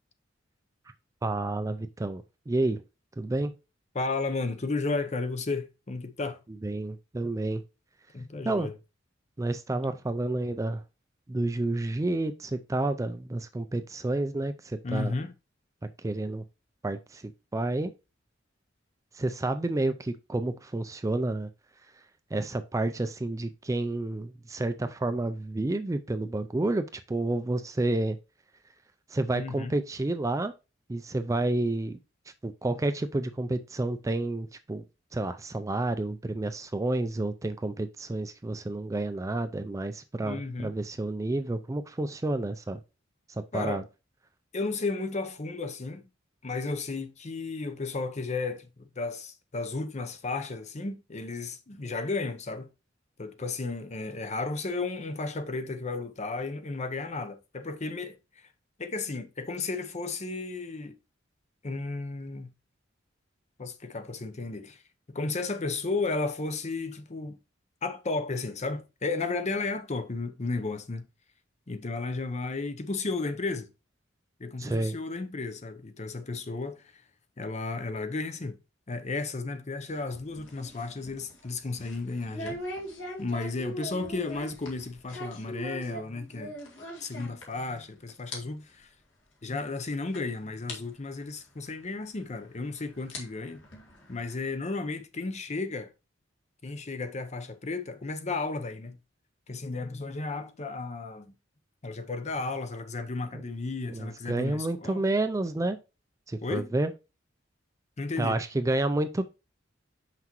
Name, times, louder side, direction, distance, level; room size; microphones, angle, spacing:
voice 1, 1.2-2.8 3.2-3.5 6.6-7.6 8.5-8.7 9.4-10.8 11.3-15.1 16.0-16.4 16.8-17.9 19.1-21.5 22.3-28.2 29.1-30.5 30.9-32.0 32.4-34.8 35.1-42.8 43.5-43.8 74.6-74.9 103.3-103.4 103.9-105.8 106.3-106.9 108.2-109.2, right 2 dB, 15° right, 0.4 m, -30 dB
voice 2, 3.9-6.4 8.1-8.7 14.8-15.3 29.3-29.7 40.2-40.7 43.5-43.8 44.5-46.0 46.4-52.7 53.2-58.5 58.8-61.0 61.6-62.5 63.6-64.8 65.1-67.4 67.8-71.1 71.7-73.7 74.4-77.0 77.4-78.6 78.9-82.6 83.2-86.5 87.0-88.9 89.4-93.6 94.1-95.9 96.6-99.0 99.5-101.3 101.8-105.0 106.4-106.7 108.0-108.4, left 3 dB, 35° left, 0.7 m, -33 dB
sound 1, 79.9-87.8 88.1-88.4 88.7-88.8 89.5-89.6 90.1-90.2 90.7-90.8 92.1-92.2 92.9-94.3, equal, 70° left, 2.0 m, -41 dB
5.9 x 5.8 x 3.0 m
head